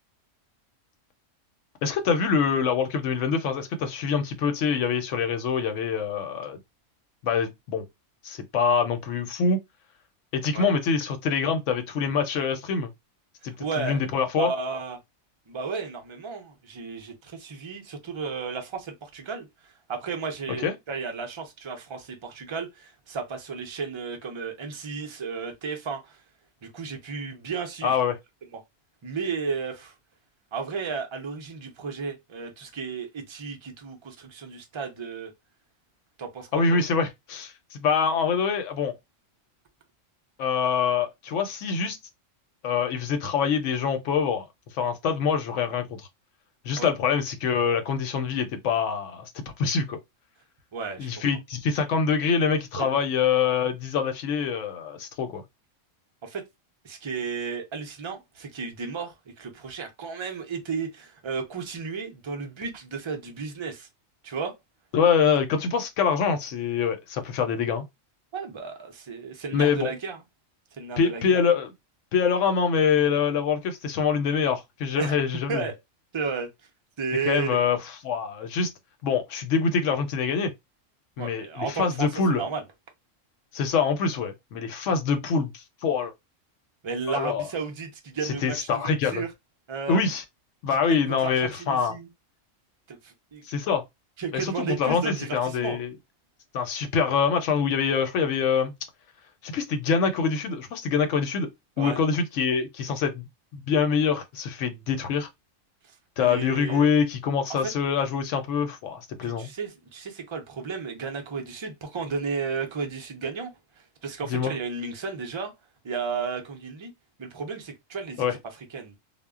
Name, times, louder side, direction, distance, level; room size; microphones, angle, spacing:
voice 1, 1.8-6.6 7.2-7.9 8.2-9.6 10.3-12.9 13.4-14.5 20.6-20.7 27.8-28.2 36.5-39.0 40.4-42.0 42.6-44.5 44.8-46.0 46.6-49.3 49.6-50.0 51.0-55.4 64.9-67.8 69.5-69.9 71.0-71.7 72.1-75.6 77.3-77.8 78.0-78.7 79.0-80.5 81.2-82.4 83.5-86.1 87.1-87.4 88.2-89.2 89.9-90.2 90.6-91.9 93.5-93.8 94.3-95.9 96.5-98.7 99.4-101.5 101.8-103.2 103.5-105.3 106.2-109.5 114.3-114.5 118.2-118.4, left 6 dB, 75° left, 0.9 m, -25 dB
voice 2, 13.6-14.0 14.4-15.0 15.5-26.2 26.6-28.0 28.5-28.6 29.0-29.9 30.5-35.3 36.2-36.8 46.8-46.9 50.7-51.2 52.8-52.9 56.2-56.4 56.8-63.9 64.2-64.6 68.3-70.2 70.7-71.4 74.9-75.1 75.5-75.7 76.1-76.5 77.0-77.6 81.2-82.6 86.8-89.3 89.7-90.0 90.7-92.1 92.9-93.4 94.2-95.8 101.8-102.0 106.2-106.9 107.6-107.7 109.2-113.5 114.0-115.5 115.8-116.9 117.2-118.9, right 5 dB, 45° right, 0.3 m, -33 dB
2.1 x 2.0 x 3.5 m
omnidirectional pair, 1.3 m